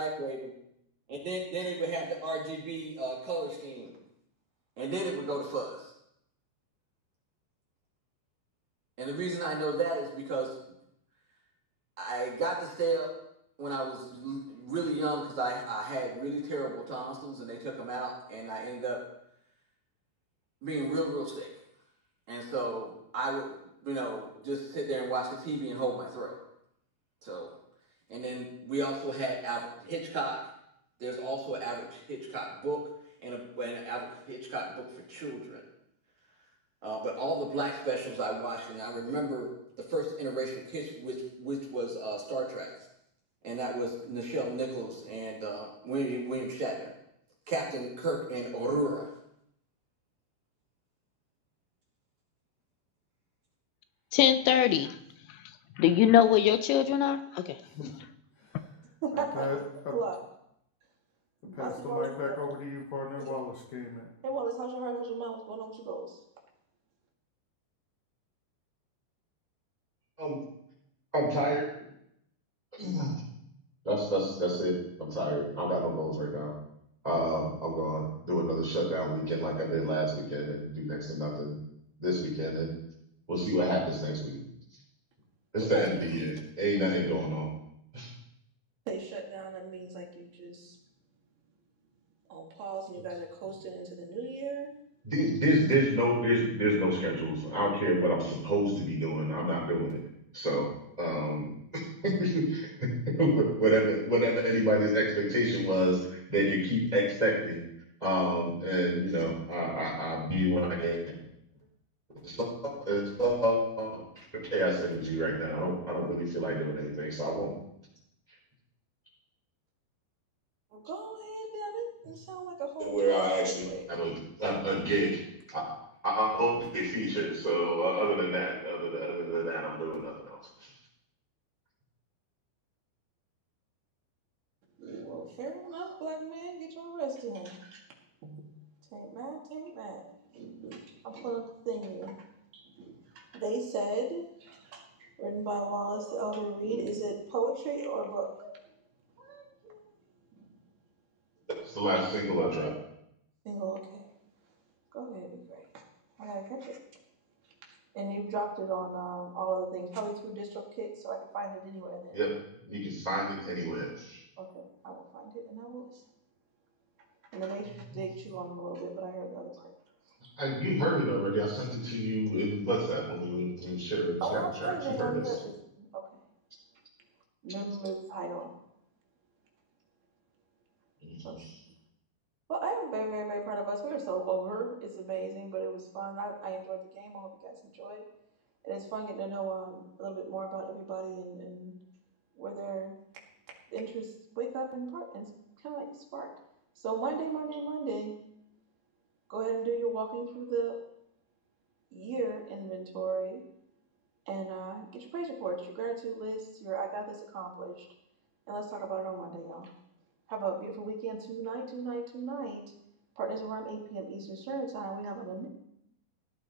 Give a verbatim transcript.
label, and then, then it would have the R G B uh, color scheme. And then it would go to fuzz. And the reason I know that is because I got the cell when I was really young because I, I had really terrible tonsils and they took them out and I ended up being real, real sick. And so I would, you know, just sit there and watch the T V and hold my throat. So, and then we also had Alfred Hitchcock. There's also an Alfred Hitchcock book and, a, and an Alfred Hitchcock book for children. Uh, but all the black specials I watched, and I remember the first iteration of Kiss, which, which was uh, Star Trek. And that was Nichelle Nichols and uh, William, William Shatner, Captain Kirk and Uhura. ten thirty. Do you know where your children are? Okay. What? Pass the mic back over to you, partner. Wallace came in. Hey, Wallace, how's your heart? How's your mouth? What's going on with your goals? Um, I'm tired. That's that's that's it. I'm tired. I don't got no goals right now. Uh, I'm gonna do another shutdown weekend like I did last weekend and do next to nothing this weekend, and we'll see what happens next week. It's the end of the year. Ain't nothing going on. They shut down. That means like you just on pause and you guys are coasting into the new year. There's, there's, there's no there's, there's no schedules. I don't care what I'm supposed to be doing. I'm not doing it. So um, whatever whatever anybody's expectation was, they can keep expecting. Um, and you know, I I I'll be when I am. So it's uh, chaos energy right now. I don't I don't really feel like doing anything, so I won't. Well, go ahead, damn it. It sounds like a whole. Where I actually have a, a gig. I, I hope to get featured. So uh, other than that, other than, other than that, I'm doing nothing else. Well, fair enough, black man. Get your rest in. Take back, take back. I'll put up the thing. They said, written by Wallace the Elder Reed. Is it poetry or a book? It's the last single I dropped. Single, okay. Go ahead, be great. I gotta catch it. And you dropped it on um, all of the things, probably through DistroKid, so I can find it anywhere then. Yep, you can find it anywhere. Okay, I will find it and I will listen. And then they did chew on it a little bit, but I heard the other part. And you heard it already. I sent it to you in WhatsApp when we, we shared it. Oh, I'm sure you heard this. Okay. Remember the title. Mm-hmm. Well, I am very, very, very proud of us. We are so over. It's amazing, but it was fun. I, I enjoyed the game. I hope you guys enjoyed. And it's fun getting to know um, a little bit more about everybody and, and where their interests wake up and part and kind of like spark. So Monday, Monday, Monday. Go ahead and do your walking through the year inventory and uh, get your praise reports, your gratitude list, your I got this accomplished. And let's talk about it on Monday, y'all. Have a beautiful weekend tonight, tonight, tonight. Partners around eight p.m. Eastern Standard Time. We have an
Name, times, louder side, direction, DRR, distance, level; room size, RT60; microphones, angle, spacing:
voice 1, 0.0-0.5 1.2-3.9 4.8-5.9 9.0-10.6 12.0-13.1 13.6-19.0 20.6-21.5 22.3-23.6 23.8-26.4 27.2-27.5 28.1-30.4 31.0-32.8 33.2-35.6 36.8-39.5 39.9-42.7 43.4-46.9 47.5-49.1, right 2 dB, 45° right, -3 dB, 3.1 m, -34 dB
voice 2, 54.1-55.0 55.8-57.6, left 10 dB, 85° left, 12 dB, 2.8 m, -23 dB
voice 3, 57.6-57.9 58.4-58.7 59.1-60.0 61.5-64.1, left 3 dB, 60° left, 0 dB, 2.7 m, -37 dB
voice 4, 59.0-59.6 59.9-60.2 61.4-62.5 63.3-63.4 64.2-66.2 85.6-86.1 88.9-90.8 92.3-94.7 120.7-124.0 134.8-137.8 138.2-138.4 138.9-142.3 142.5-148.6 149.2-149.8 150.3-150.4 153.5-154.0 154.9-155.8 156.2-156.8 157.6-162.2 164.4-166.0 167.3-169.5 174.2-175.5 175.8-176.0 177.4-178.5 181.3-181.5 182.5-188.0 188.6-191.7 192.4-192.9 193.7-195.3 195.6-196.3 196.8-198.1 199.3-200.8 201.9-203.5 204.3-207.9 208.5-209.7 210.3-212.6 213.2-215.5, right 4 dB, 75° right, 0 dB, 4.2 m, -36 dB
voice 5, 71.1-71.7 72.8-73.2 73.8-76.5 77.0-81.5 82.0-82.7 83.3-84.4 85.5-87.5 87.9-88.1 95.0-100.0 100.3-100.7 101.0-101.5 101.7-102.9 103.2-107.6 108.0-111.0 112.2-117.5 122.8-125.2 125.5-125.6 126.0-130.7 151.6-152.8 162.1-162.3 162.7-164.2 167.9-168.0 170.4-175.2 181.0-181.5, right 1 dB, 10° right, -5 dB, 5.0 m, -29 dB
17.0 x 11.5 x 4.1 m, 0.74 s
omnidirectional pair, 5.3 m